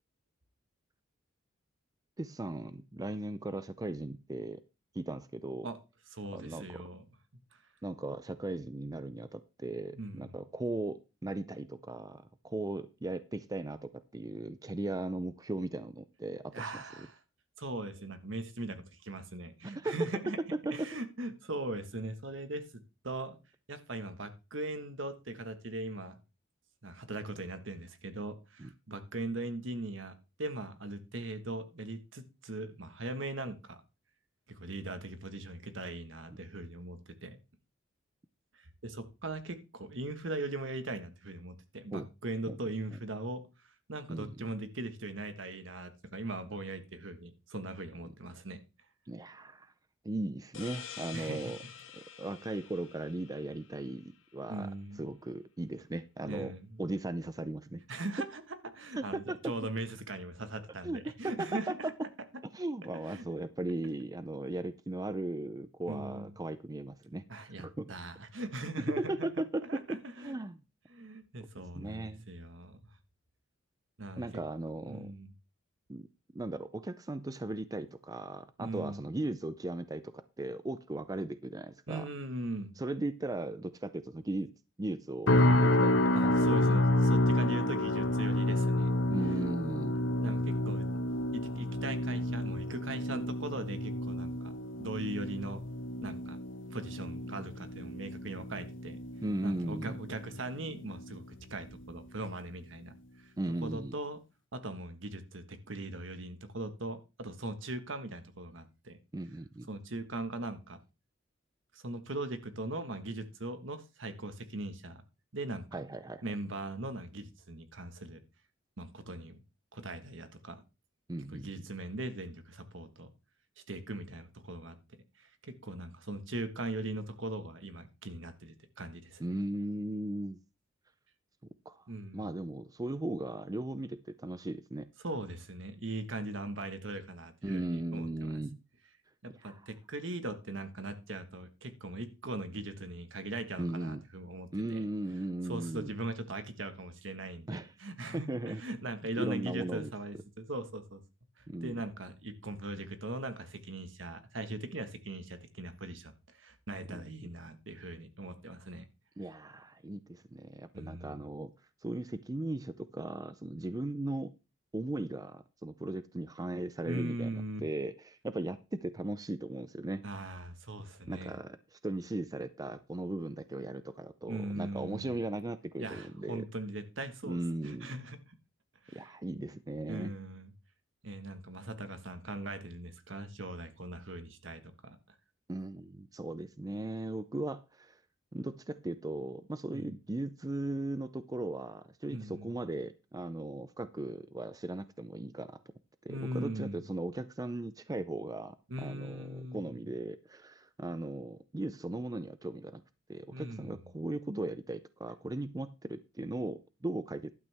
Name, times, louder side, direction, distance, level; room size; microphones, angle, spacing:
voice 1, 2.2-4.6 4.9-5.7 6.3-6.8 7.8-16.8 19.6-20.1 20.5-20.9 28.6-28.7 41.9-42.1 42.5-42.6 44.1-44.3 49.1-49.7 50.0-51.6 52.0-54.7 55.0-57.8 59.0-59.4 60.8-62.1 62.5-67.3 67.6-67.9 68.9-70.6 71.7-72.2 74.2-75.1 75.9-76.1 76.3-82.0 82.8-84.5 84.8-86.5 89.1-90.0 99.2-100.0 103.4-104.0 109.1-109.7 115.7-116.2 121.1-121.5 129.2-130.4 131.7-131.9 132.1-134.9 137.4-138.6 139.4-139.6 143.6-144.0 144.5-145.9 147.5-147.7 148.1-148.6 149.2-149.9 151.5-151.8 156.9-157.0 159.2-161.5 161.8-164.3 164.7-167.3 167.6-170.0 171.1-176.4 177.3-177.9 178.9-180.1 185.5-188.0 188.3-195.6 196.0-202.8 203.1-207.3, right 2 dB, 20° right, 0.4 m, -37 dB
voice 2, 6.1-7.0 7.5-7.6 9.9-10.3 16.5-17.2 17.6-20.4 20.7-22.6 23.0-23.4 23.7-26.2 26.8-33.8 34.5-37.4 38.5-48.6 51.1-51.5 54.5-55.0 56.2-56.8 57.9-58.4 58.7-62.1 63.1-63.2 65.9-66.3 67.3-69.3 69.6-70.3 70.9-72.8 74.0-74.4 74.9-75.3 78.6-79.0 81.9-82.7 86.1-88.9 90.2-90.9 91.3-94.5 94.8-95.6 96.0-96.4 96.7-99.0 99.4-103.3 103.6-104.2 104.5-109.0 109.7-110.8 111.7-115.0 115.3-115.8 116.2-118.2 118.8-119.4 119.7-120.6 121.3-123.1 123.6-124.8 125.2-129.4 131.9-132.3 135.0-138.4 139.2-144.8 145.4-151.0 151.4-158.9 160.7-161.2 166.9-167.6 170.0-171.4 174.3-175.2 175.8-178.4 178.8-179.1 179.9-180.5 181.0-185.0 189.7-189.9 192.1-192.5 196.1-196.8 198.7-199.9 203.3-203.9, right 2 dB, 75° right, 1.4 m, -40 dB
sound 1, 50.5-54.0, left 8 dB, 85° left, 1.6 m, -48 dB
sound 2, 85.3-100.5 100.8-101.2 101.7-101.9, left 1 dB, 70° left, 1.2 m, -30 dB
12.0 x 9.2 x 3.4 m
head